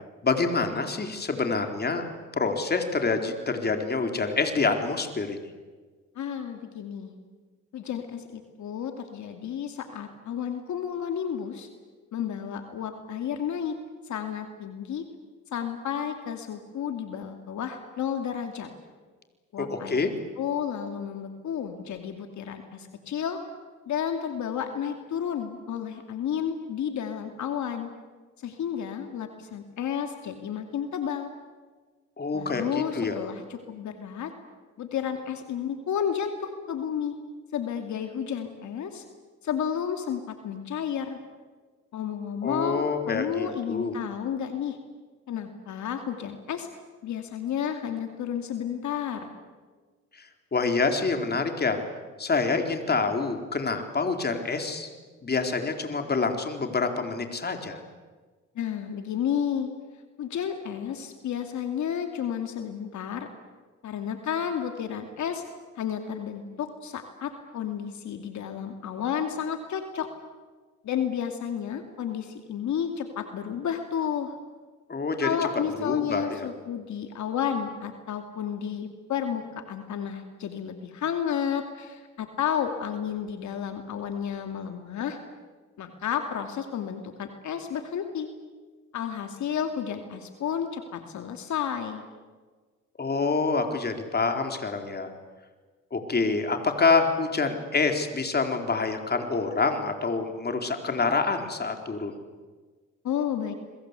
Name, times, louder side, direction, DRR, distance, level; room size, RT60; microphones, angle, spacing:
voice 1, 0.2-2.0 2.3-5.4 19.6-20.1 32.2-33.3 42.4-43.9 50.1-51.8 52.2-54.9 55.2-57.8 74.9-75.4 75.8-76.5 93.0-95.1 95.9-102.1, left 4 dB, 35° left, 5 dB, 4.0 m, -27 dB
voice 2, 6.2-7.1 7.7-11.7 12.1-13.8 14.0-15.0 15.5-18.7 19.5-20.0 20.4-23.4 23.9-27.9 28.4-31.3 32.3-34.3 34.8-37.2 37.5-39.0 39.4-41.2 41.9-44.8 45.3-46.7 47.0-49.4 58.6-59.7 60.2-63.3 63.8-65.4 65.8-70.1 70.8-74.3 75.2-85.2 85.8-88.3 88.9-92.0 103.0-103.5, left 8 dB, 70° left, 6 dB, 2.6 m, -31 dB
29.5 x 22.5 x 8.3 m, 1.4 s
cardioid pair, 90°, 30 cm